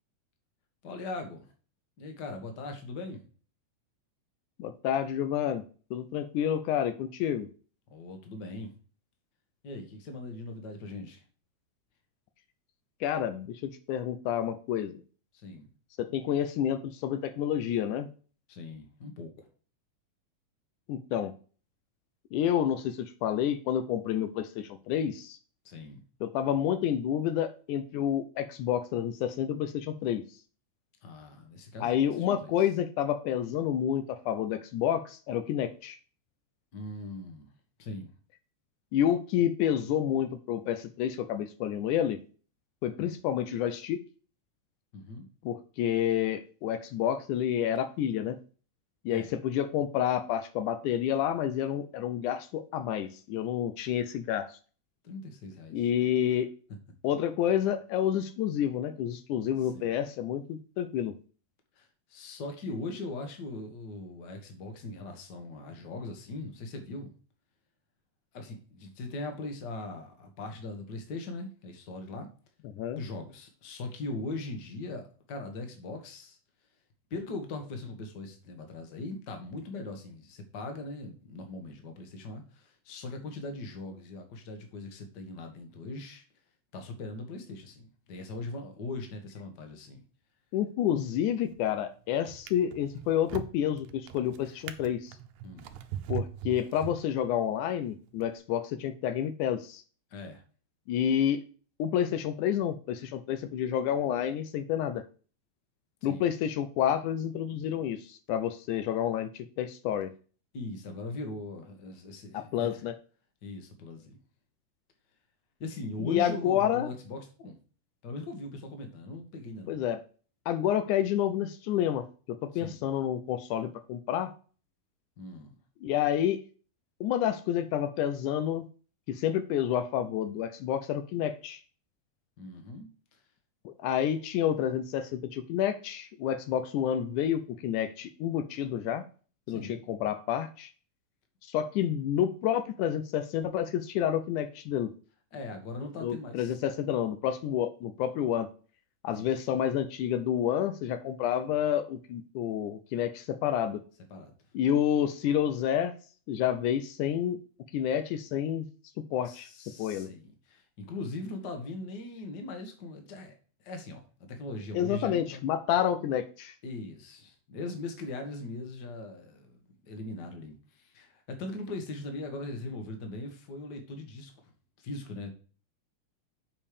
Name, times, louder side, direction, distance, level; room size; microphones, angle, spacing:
voice 1, 0.8-1.5 2.0-3.2 7.9-8.7 9.6-11.2 15.3-15.7 18.5-19.5 25.6-26.0 31.0-32.7 36.7-37.5 37.8-38.1 43.0-43.2 44.9-45.3 49.1-49.3 55.0-55.8 59.6-59.9 61.7-67.1 68.3-72.3 73.0-76.4 77.1-86.2 86.7-90.0 95.4-95.8 100.1-100.4 106.0-106.3 110.5-112.8 113.4-114.2 115.6-117.6 118.0-119.8 122.5-122.8 125.2-125.5 132.4-133.2 139.5-139.8 145.3-146.6 149.1-149.3 154.1-154.3 159.2-165.4 166.6-174.5 174.8-175.3, left 2 dB, 45° left, 1.6 m, -40 dB
voice 2, 4.6-5.6 5.9-7.5 13.0-14.9 16.0-18.1 20.9-21.3 22.3-25.4 26.2-30.2 31.8-36.0 38.9-42.2 42.8-44.0 45.5-48.4 49.1-54.5 55.7-56.5 57.0-61.1 72.8-73.0 90.5-95.1 96.1-99.8 100.9-101.4 101.8-105.0 106.0-108.0 108.3-109.3 109.6-110.1 112.3-113.0 116.0-116.9 119.7-120.0 120.5-124.3 125.8-126.4 127.0-128.7 129.1-131.6 133.7-139.0 139.5-140.7 141.5-144.9 146.0-148.5 149.0-153.8 154.5-155.9 156.3-157.4 157.7-158.7 159.1-159.5 159.8-160.1 164.7-166.5, left 10 dB, 80° left, 2.1 m, -29 dB
Drawer open or close, 91.3-91.7 92.3-97.4 98.1-98.3, right 10 dB, 75° right, 2.0 m, -41 dB
7.2 x 5.3 x 4.8 m
omnidirectional pair, 3.6 m